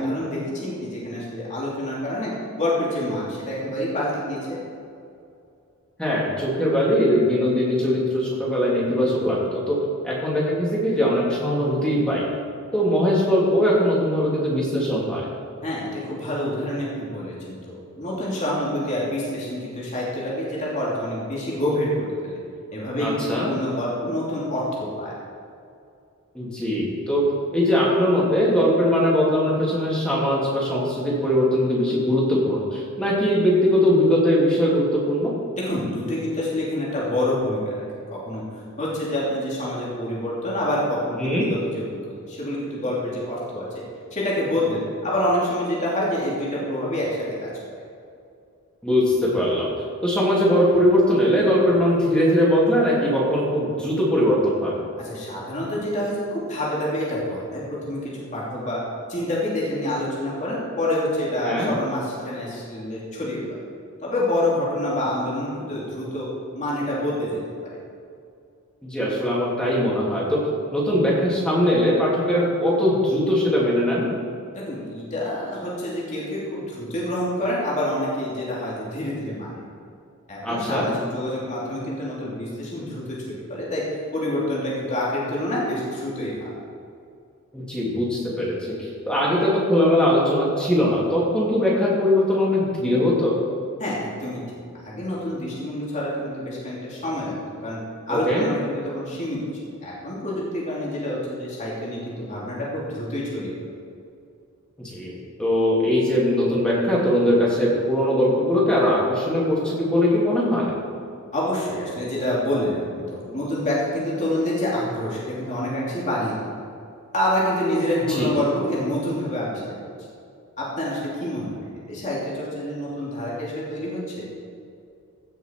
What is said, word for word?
আমরা দেখেছি কি যেখানে আসলে আলোচনার কারণে গল্পের যে মান সেটা একেবারেই পাল্টে গিয়েছে? হ্যাঁ, চোখের বালি বিনোদিনী চরিত্র ছোটবেলায় নেতিবাচক লাগতো। তো এখন দেখা গেছে কি যে অনেক সহানুভূতিই পাই। তো মহেশ গল্প এখন নতুনভাবে কিন্তু বিশ্লেষণ হয়। হ্যাঁ, এটা খুব ভালো উদাহরণই আপনি বলেছেন তো। নতুন সহানুভূতি আর বিশ্লেষণ কিন্তু সাহিত্যটাকে যেটা করে যে অনেক বেশি গভীর করে তোলে। এভাবেই কিন্তু আচ্ছা, পুরনো গল্প নতুন অর্থ পায়। জি। তো এই যে আপনার মতে গল্পের মানে বদলানোর পেছনে সমাজ বা সংস্কৃতির পরিবর্তন কি বেশি গুরুত্বপূর্ণ? নাকি ব্যক্তিগত অভিজ্ঞতার বিষয় গুরুত্বপূর্ণ? দেখুন, দুটোই কিন্তু আসলে এখানে একটা বড় ভূমিকা রাখে। কখনো হচ্ছে যে আপনার যে সমাজের পরিবর্তন, আবার কখনো হুম। ব্যক্তিগত যে অভিজ্ঞতা, সেগুলো কিন্তু গল্পের যে অর্থ আছে, সেটাকে বদলে দেয়। আবার অনেক সময় যেটা হয় যে এই দুই টা প্রভাবই একসাথে কাজ করে। বুঝতে পারলাম। তো সমাজে বড় পরিবর্তন এলে গল্পের মান ধীরে, ধীরে বদলায় নাকি কখনো খুব দ্রুত পরিবর্তন হয়? আচ্ছা, সাধারণত যেটা হয় যে খুব ধাপে, ধাপে এটা বদলায়। প্রথম এ কিছু পাঠক বা চিন্তাবিদ এটা নিয়ে আলোচনা করেন। পরে হচ্ছে এটা হ্যাঁ। সবার মাঝখানে আসলে ছড়িয়ে পড়ে। তবে বড় ঘটনা বা আন্দোলন কিন্তু দ্রুত মান এটা বদলে যেতে পারে। জি, আসলে আমার তাই মনে হয়। তো নতুন ব্যাখ্যা সামনে এলে পাঠকেরা কত দ্রুত সেটা মেনে নেন? দেখুন, এইটা হচ্ছে যে কেউ, কেউ খুব দ্রুতই গ্রহণ করেন, আবার অনেকেই যেটা হয় যে ধীরে, ধীরে মানেন। এখন আচ্ছা। সামাজিক যোগাযোগ মাধ্যমে কিন্তু নতুন বিশ্লেষণ দ্রুত ছড়িয়ে পড়ে। তাই পরিবর্তনটা কিন্তু আগের তুলনায় বেশ দ্রুতই হয়। জি, বুঝতে পেরেছি। তো আগে তো এত খোলামেলা আলোচনা ছিল না। তখন কি ব্যাখ্যার পরিবর্তন অনেক ধীরে হতো? হ্যাঁ, একদমই ঠিক। আগে নতুন দৃষ্টিভঙ্গি ছড়াতে কিন্তু বেশ খানিকটা সময় লাগতো। কারণ ওকে। আলোচনাটা কিন্তু তখন সীমিত ছিল। এখন প্রযুক্তির কারণে যেটা হচ্ছে যে সাহিত্য নিয়ে কিন্তু ভাবনাটা খুব দ্রুতই ছড়িয়ে পড়ে। জি। তো এই যে নতুন ব্যাখ্যা তরুণদের কাছে পুরোনো গল্পগুলোকে আরো আকর্ষণীয় করছে কি বলে কি মনে হয়? অবশ্যই আসলে যেটা বললেন আপনি তখন নতুন ব্যাখ্যা কিন্তু তরুণদের যে আগ্রহ সেটা কিন্তু অনেকাংশেই বাড়িয়ে দেয়। তারা কিন্তু নিজেরাই জি। পুরনো গল্পকে নতুনভাবে আবিষ্কার করছে। আপনার আসলে কি মনে হয়? এতে সাহিত্য চর্চার যে নতুন ধারা কি আসলে তৈরি হচ্ছে?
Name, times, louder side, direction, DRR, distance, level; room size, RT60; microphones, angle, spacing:
voice 1, 0.0-2.3 2.6-4.6 15.6-22.4 22.7-24.6 25.0-25.1 35.6-37.8 38.1-38.4 38.8-41.9 42.3-43.7 44.1-47.5 55.0-58.8 59.1-63.6 64.0-66.3 66.5-67.4 74.5-79.6 80.3-83.8 84.1-86.5 93.8-94.4 94.8-97.3 97.6-97.8 98.1-99.4 99.8-103.5 111.3-112.8 113.1-116.3 117.1-119.6 120.6-121.6 121.9-124.3, left 1 dB, 35° left, -6 dB, 2.8 m, -27 dB
voice 2, 6.0-9.8 10.0-12.2 12.7-15.3 23.0-23.5 26.3-27.2 27.5-35.3 41.2-41.5 48.8-49.7 50.0-54.8 61.4-61.7 68.8-70.4 70.7-74.1 80.4-80.9 87.5-93.3 98.1-98.5 104.8-110.7 118.1-118.3, left 1 dB, 5° left, -6 dB, 2.8 m, -21 dB
16.0 x 6.6 x 4.6 m, 2.4 s
head